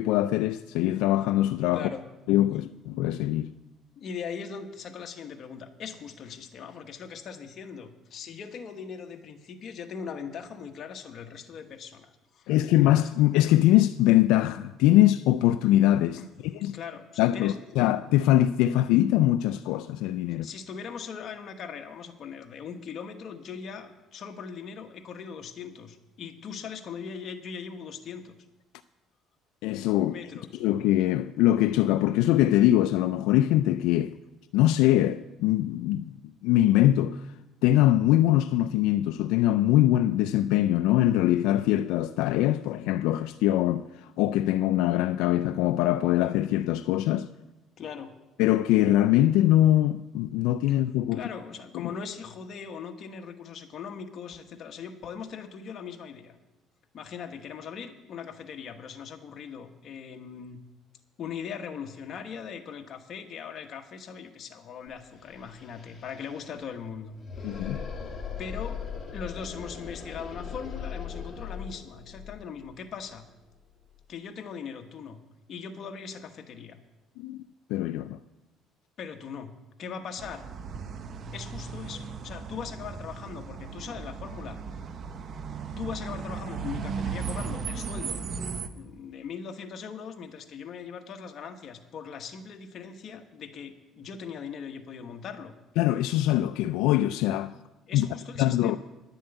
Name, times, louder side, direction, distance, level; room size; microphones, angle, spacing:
voice 1, 0.0-1.9 2.3-3.5 12.5-16.2 16.5-16.8 17.2-20.5 29.6-30.2 30.6-34.2 34.5-36.2 36.4-37.3 37.6-47.3 48.4-51.2 51.8-51.9 67.4-67.9 77.2-77.4 77.7-78.2 95.8-97.5 97.9-98.1 98.4-98.8, left 14 dB, 85° left, 0.3 m, -23 dB
voice 2, 1.7-2.0 2.5-2.7 4.0-12.5 16.1-16.3 16.6-17.8 20.3-28.3 30.0-30.6 47.8-48.1 50.7-50.8 51.1-56.3 56.9-60.6 61.2-67.7 68.4-68.8 69.1-73.2 74.1-75.2 75.5-76.8 79.0-79.5 79.8-80.5 81.3-84.6 85.8-88.2 88.7-95.5 97.9-98.8, left 6 dB, 50° left, 1.3 m, -40 dB
sound 1, 64.9-65.0 65.2-74.0, left 6 dB, 30° left, 2.3 m, -39 dB
sound 2, 80.2-88.7, right 5 dB, 45° right, 0.8 m, -36 dB
10.5 x 7.6 x 8.0 m
cardioid pair, 115°, 0 cm